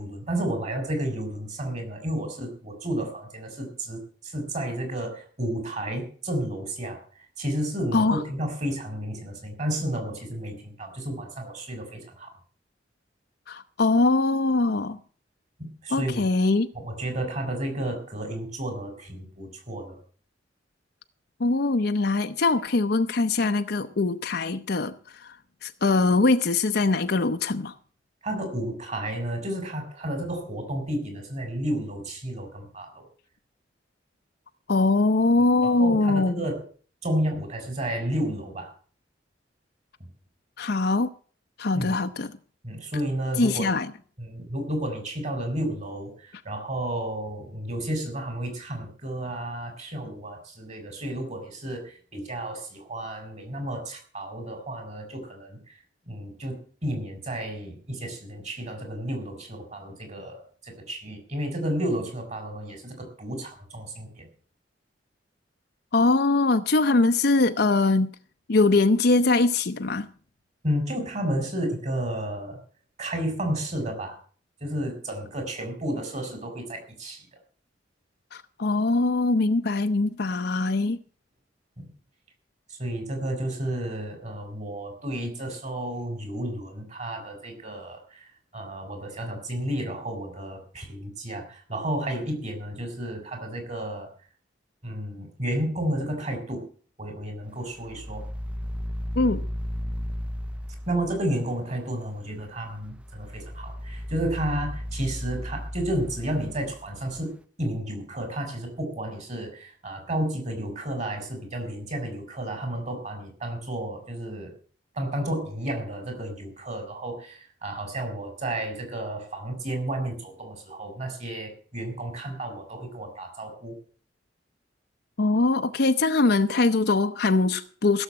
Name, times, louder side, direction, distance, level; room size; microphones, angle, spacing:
voice 1, 0.0-12.3 15.6-16.3 16.7-20.0 28.2-33.1 35.6-36.6 37.0-38.7 40.0-40.1 41.7-41.9 42.6-43.7 44.2-55.8 56.1-64.3 70.6-72.6 73.0-74.2 74.6-77.4 81.8-81.9 82.7-94.1 94.8-96.7 97.0-98.3 100.9-114.5 114.9-123.8, right 1 dB, 40° right, 4.4 m, -32 dB
voice 2, 13.5-15.0 15.9-16.7 21.4-25.4 25.6-27.7 34.7-36.4 40.6-41.1 41.6-42.3 43.4-43.9 65.9-68.1 68.5-70.1 78.3-81.0 99.2-99.4 125.2-128.0, left 3 dB, 60° left, 0.7 m, -22 dB
sound 1, 97.8-101.5 102.8-107.2, equal, 5° right, 0.5 m, -35 dB
16.0 x 7.2 x 7.5 m
head